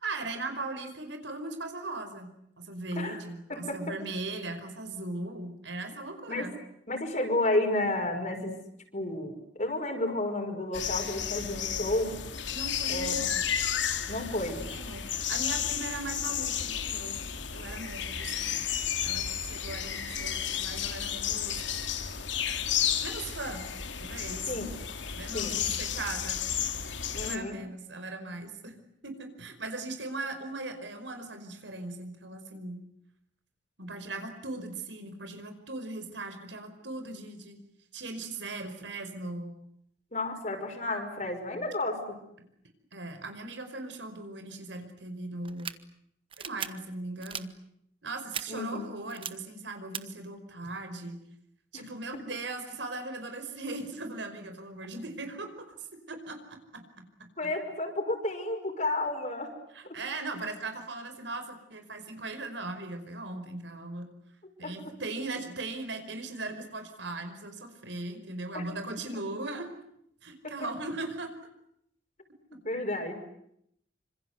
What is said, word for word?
Ah, daí na Paulista ia ver todo mundo de calça rosa. Calça verde, calça vermelha, calça azul. Era essa Mas, loucura. mas você chegou aí na, nessas, tipo, eu não lembro qual é o nome do local que eles faziam show. Não fui É, ainda. não foi. A minha prima era mais maluca do que eu. Eu era menos. Ela chegou aí nos shows, mas ela era menos, menos fã. Não é isso? Sim, Menos sim. obcecada. Não é Uhum. menos, ela era mais. Mas a gente tem uma, uma, é, um ano só de diferença, então assim, compartilhava tudo de cine, compartilhava tudo de restart, compartilhava tudo de, de, de N X Zero, Fresno. Nossa, era apaixonada no Fresno. Ainda gosto. É, a minha amiga foi no show do N X Zero que teve no Maio, se não me engano. Nossa, chorou Uhum. horrores, assim, sabe? Ouvindo cedo ou tarde. Tipo, meu Deus, que saudade da minha adolescência. Eu falei, amiga, pelo amor de Deus. Foi, foi pouco tempo, calma. É, não, parece que ela tá falando assim, nossa, porque faz cinquenta. Não, amiga, foi ontem, calma. Tem, tem, né, tem, né, eles fizeram no Spotify, não precisa sofrer, entendeu? A banda continua. Calma. Verdade.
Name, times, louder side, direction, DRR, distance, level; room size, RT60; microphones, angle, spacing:
voice 1, 0.0-2.3 2.6-6.5 12.5-13.4 14.3-17.2 17.5-18.6 19.0-21.6 23.0-23.7 24.0-24.5 25.1-26.4 27.2-28.8 29.0-32.8 33.8-37.6 37.9-39.6 42.4-42.5 42.9-45.7 46.4-47.5 48.0-51.2 51.7-55.7 56.1-57.0 59.7-64.1 64.6-69.7 70.2-71.3, right 2 dB, 80° right, 7 dB, 5.2 m, -39 dB
voice 2, 6.9-8.6 8.9-12.2 12.9-13.1 14.1-14.6 24.5-24.7 25.3-25.6 27.1-27.6 40.1-42.2 48.5-48.9 51.7-51.8 57.4-59.5 64.6-64.7 68.5-68.6 70.4-70.5 72.6-73.1, left 2 dB, 40° left, 2 dB, 5.6 m, -31 dB
sound 1, 10.7-27.4, left 9 dB, 85° left, 2.6 m, -32 dB
sound 2, 45.5-45.7 46.3-46.7 47.2-47.4 48.3-48.4 49.1-49.3 49.9-50.0, right 7 dB, 30° right, 1.2 m, -36 dB
27.0 x 26.5 x 8.1 m, 0.74 s
head